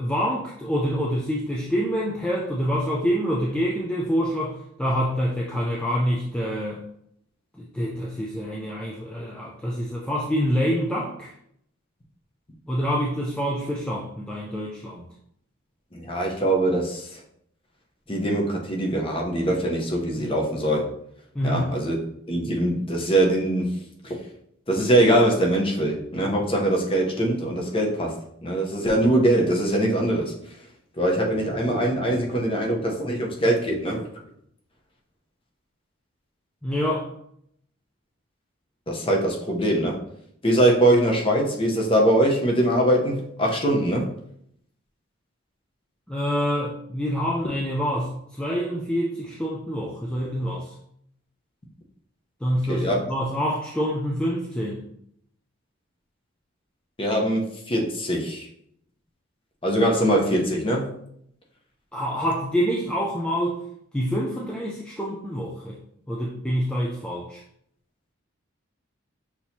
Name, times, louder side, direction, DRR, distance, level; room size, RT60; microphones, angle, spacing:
voice 1, 0.0-6.8 7.6-11.3 12.7-15.0 21.4-21.7 36.6-37.0 46.1-48.1 48.4-50.7 52.4-54.8 61.9-63.6 63.9-65.8 66.1-67.4, equal, 5° left, -4 dB, 0.4 m, -26 dB
voice 2, 15.9-17.2 18.1-20.8 21.4-21.9 22.3-23.7 24.0-24.2 24.7-28.1 28.4-30.3 31.0-34.0 38.9-39.9 40.4-44.0 52.7-53.0 57.0-58.5 59.6-60.9, right 1 dB, 25° left, 0 dB, 0.8 m, -22 dB
6.2 x 2.9 x 2.7 m, 0.71 s
head